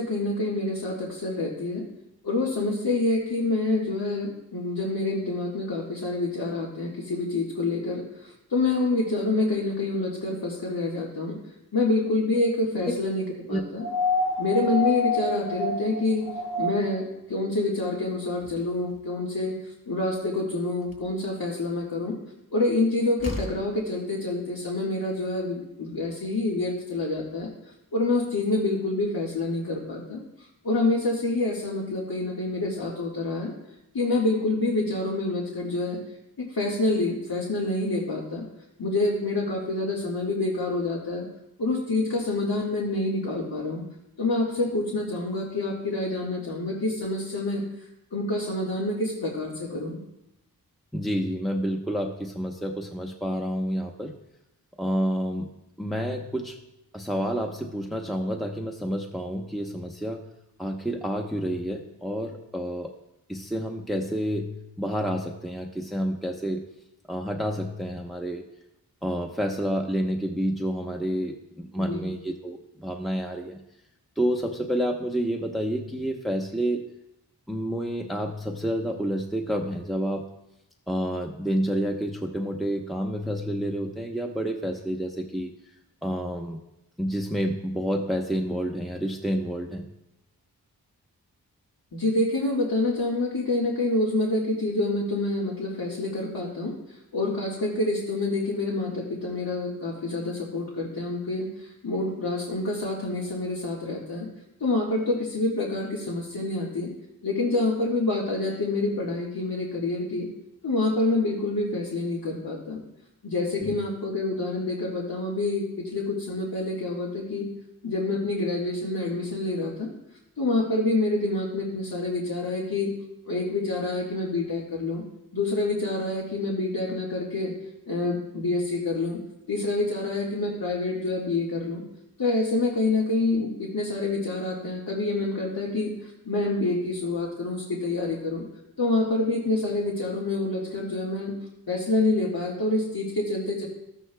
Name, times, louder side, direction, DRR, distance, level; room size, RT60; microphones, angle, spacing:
voice 1, 0.0-1.9 2.2-11.4 11.7-13.9 14.4-16.3 16.6-22.2 22.5-27.5 27.9-33.5 33.9-36.0 36.4-38.4 38.8-41.2 41.6-43.9 44.2-47.6 48.1-50.0 71.8-72.1 91.9-104.3 104.6-106.9 107.2-110.3 110.6-112.8 113.2-117.5 117.8-119.9 120.4-122.9 123.3-125.0 125.3-127.5 127.9-129.2 129.5-131.8 132.2-138.4 138.8-141.3 141.7-143.7, left 2 dB, 65° left, -3 dB, 1.7 m, -27 dB
sound 1, 13.8-17.0 18.4-18.5, left 3 dB, 85° left, 2.2 m, -27 dB
Slam, 20.1-20.2 20.8-21.1 22.7-22.8 23.2-23.7, left 1 dB, 30° left, 3.5 m, -35 dB
voice 2, 50.9-54.1 54.8-55.5 55.8-56.6 56.9-60.2 60.6-62.9 63.3-66.6 67.1-68.4 69.0-73.6 74.2-76.8 77.5-80.2 80.9-85.5 86.0-86.6 87.0-89.9 113.6-113.7, equal, ahead, 2 dB, 0.9 m, -29 dB
13.5 x 9.8 x 2.3 m, 0.88 s
cardioid pair, 45°, 38 cm